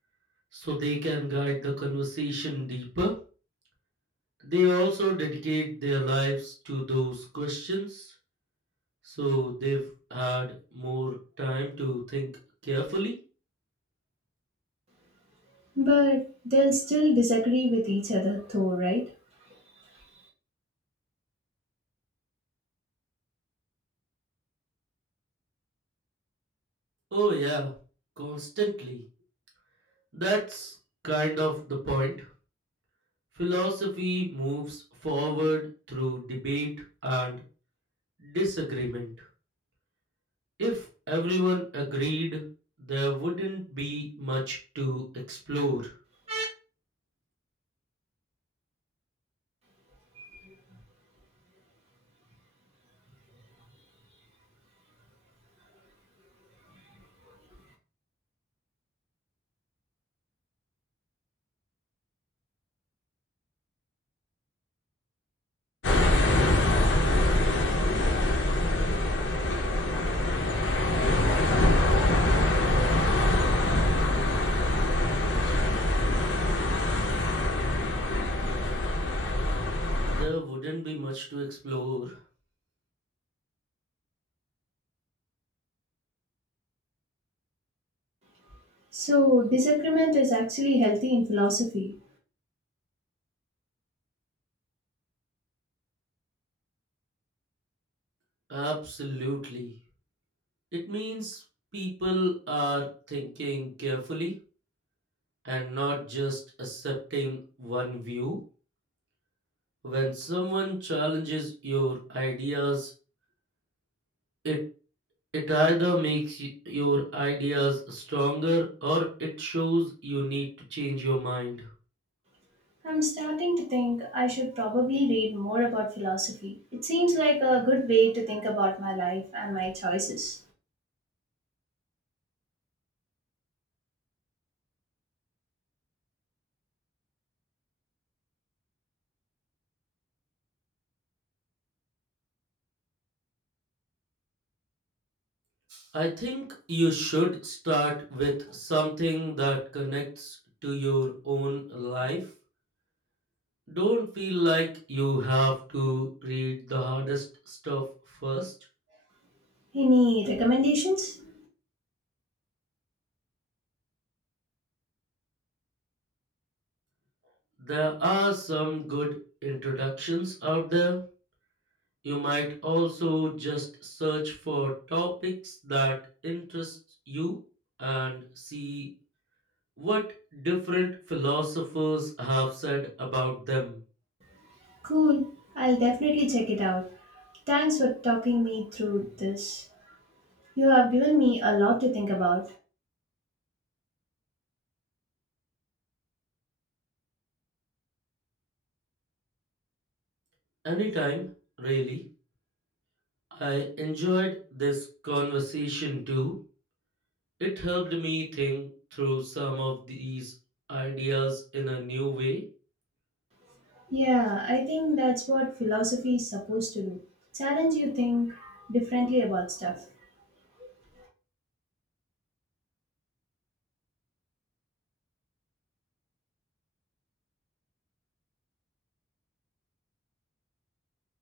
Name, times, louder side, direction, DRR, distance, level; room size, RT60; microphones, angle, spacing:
voice 1, 0.5-3.1 4.4-8.1 9.0-12.3 12.6-13.2 27.1-27.7 28.2-29.0 30.1-30.7 31.0-32.3 33.4-36.7 37.0-37.4 38.2-39.1 40.6-42.4 42.8-45.9 80.0-82.2 98.5-99.7 100.7-101.4 101.7-104.3 105.4-108.4 109.8-112.9 114.4-114.6 115.3-121.7 145.7-150.3 150.6-152.3 153.7-157.8 158.2-158.5 167.6-171.0 172.0-176.0 176.2-176.8 177.1-177.4 177.8-178.9 179.8-180.1 180.3-183.8 200.6-201.2 201.6-202.0 203.3-206.4 207.4-210.3 210.7-212.4, right 1 dB, 70° right, -1 dB, 1.0 m, -29 dB
voice 2, 15.8-19.0 46.3-46.4 50.2-50.3 88.9-91.9 122.8-126.5 126.8-130.4 159.7-161.3 184.8-185.3 185.5-186.8 187.5-189.6 190.6-192.4 213.9-217.0 217.3-219.8 220.6-220.7, equal, 35° right, -4 dB, 1.0 m, -25 dB
sound 1, 65.8-80.2, left 1 dB, 75° left, 0.7 m, -24 dB
3.2 x 2.6 x 2.7 m, 0.36 s
head